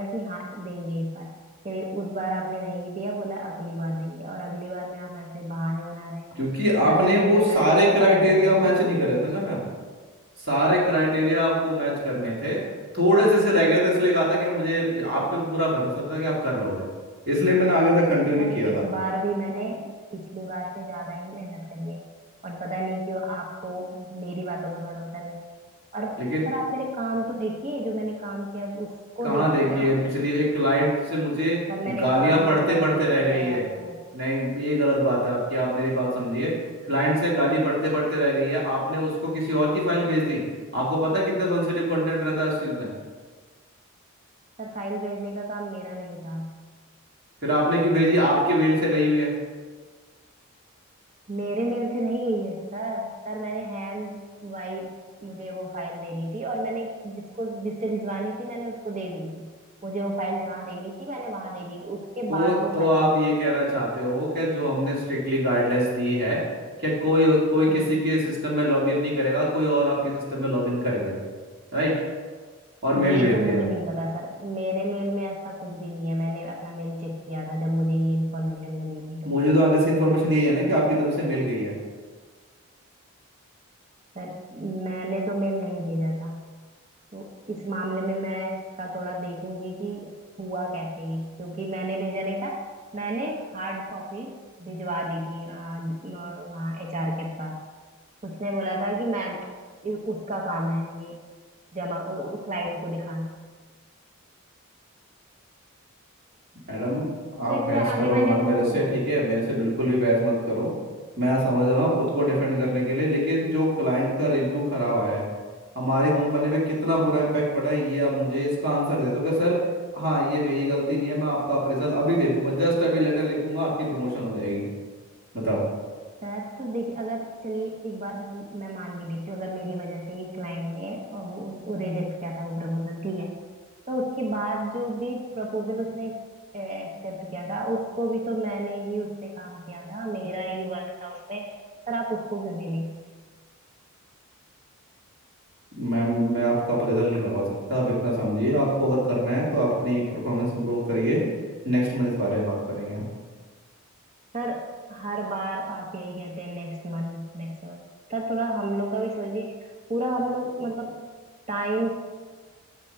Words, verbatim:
ऐसे हाथ देंगे इस बार, कि उस बार आपने नहीं दिया, बोला अगली बार देंगे, और अगली बार में हम ऐसे बहाने बना रहे हैं। क्योंकि आपने वो सारे क्राइटेरिया मैच नहीं करे थे ना मैम, सारे क्राइटेरिया आपको मैच करने थे, थोड़े से से रह गए थे, इसलिए कहा था कि मुझे आप पे पूरा भरोसा था कि आप कर लोगे, इसलिए मैंने आगे तक कंटिन्यू किया था। इस बार भी मैंने पिछली बार से ज्यादा ही मेहनत करी है, और पता नहीं क्यों आपको मेरी बातों पर भरोसा नहीं। और लेकिन आप मेरे काम तो देखिए, जो मैंने काम किया उसको कहाँ देखिए। चलिए एक क्लाइंट से मुझे गालियां पढ़ते पढ़ते रह गई है, नहीं ये गलत बात है आपकी, आप मेरी बात समझिए। क्लाइंट से गाली पढ़ते पढ़ते रह गई है, आपने उसको किसी और की फाइल भेज दी, आपको पता कितना सेंसिटिव कंटेंट रहता है इस चीज में। सर फाइल भेजने का काम मेरा नहीं था, फिर आपने क्यों भेजी? आपके मेल से गई हुई है। मेरे मेल से नहीं गई है सर, सर मैंने हैंड वाइज मुझे वो फाइल देनी थी, और मैंने जिसको जिससे भिजवानी थी मैंने उसको दे दी, मुझे वो फाइल जहाँ देनी थी मैंने वहाँ दे दी। उसके बाद तो, तो आप ये कहना चाहते हो कि जो हमने स्ट्रिक्टली गाइडलाइंस दी है कि कोई कोई किसी के सिस्टम में लॉगिन नहीं करेगा, कोई और आपके सिस्टम में लॉगिन करेगा, राइट? और मेल भेज दिया। नहीं पता सर, मेरे मेल में ऐसा कुछ भी नहीं है, मैंने अपना मेल चेक किया था जब मुझे ये इन्फॉर्मेशन मिली थी। मुझे तो आगे से इन्फॉर्मेशन यही है ना कि आपकी तरफ से मिल गई है। मैंने तो मेल नहीं भेजा था, तो इस मामले में मैं इसका थोड़ा देखूंगी कि हुआ कैसे ही, क्योंकि मैंने भेजा नहीं था, मैंने हार्ड कॉपी भिजवा दी थी वहाँ एच आर के पास। उसने बोला था कि मैं उसका काम है ये जमा को क्लाइंट को दिखाना। मैडम आप बहस करो मत मेरे से, ठीक है? मेरे से बिल्कुल भी बहस मत करो, मैं समझ रहा हूँ खुद को डिफेंड करने के लिए, लेकिन जो क्लाइंट का रिव्यू खराब है, हमारी कंपनी में कितना बुरा इम्पैक्ट पड़ा है, ये आप मुझे इसका आंसर दे दो कि सर हाँ ये मेरी गलती नहीं है, मैं आपका अप्रेजल अभी देखूंगा, जस्ट अभी लेटर लिखूंगा, आपकी प्रमोशन हो जाएगी। बताओ सर। तो देखिए, अगर चलिए एक बात मैं मान भी लेती हूँ, अगर मेरी वजह से ये क्लाइंट ने वो रिजेक्ट किया था वो प्रपोजल, ठीक है, तो उसके बाद जो भी प्रपोजल उसने एक्सेप्ट किया था उसको भी तो मैंने ही उससे काम किया था, मेरा ही वर्क था उसमें, सर आप उसको क्यों नहीं? मैम मैं आपका अप्रेजल नहीं करवा सकता, आप इतना समझिए, आपको अगर करना है तो अपनी परफॉर्मेंस इंप्रूव करिए, नेक्स्ट मंथ इस बारे में बात करेंगे। सर हर बार आप यही कहते हैं next month next month, sir थोड़ा हम लोग का भी सोचिए, पूरा हम लोग मतलब टाइम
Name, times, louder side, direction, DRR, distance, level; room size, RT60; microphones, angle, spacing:
voice 1, 0.0-1.3 1.6-6.4 6.8-8.7 18.4-22.0 22.4-25.5 25.9-26.2 26.4-28.9 29.2-30.0 31.7-34.0 44.6-46.5 51.3-54.9 55.2-59.5 59.8-63.2 67.7-67.9 72.9-79.4 84.1-86.4 87.1-90.1 90.4-92.6 92.9-94.3 94.6-97.6 98.2-99.5 99.8-101.2 101.7-103.3 107.5-108.8 126.2-133.3 133.9-136.2 136.5-141.6 141.9-143.1 147.2-147.3 154.3-157.8 158.1-159.6 159.9-161.0 161.5-161.9, right 1 dB, 30° right, -1 dB, 0.7 m, -31 dB
voice 2, 6.4-9.6 10.4-12.6 12.9-16.8 17.3-18.8 26.2-26.5 29.2-33.6 34.1-36.5 36.8-40.4 40.7-42.9 47.4-49.3 62.3-66.4 66.8-71.2 71.7-72.0 72.8-73.6 79.2-81.7 106.7-110.7 111.2-115.3 115.8-119.6 119.9-124.6 125.3-125.6 145.8-151.3 151.6-153.1, equal, 45° right, -5 dB, 1.8 m, -23 dB
6.8 x 4.3 x 6.2 m, 1.5 s
head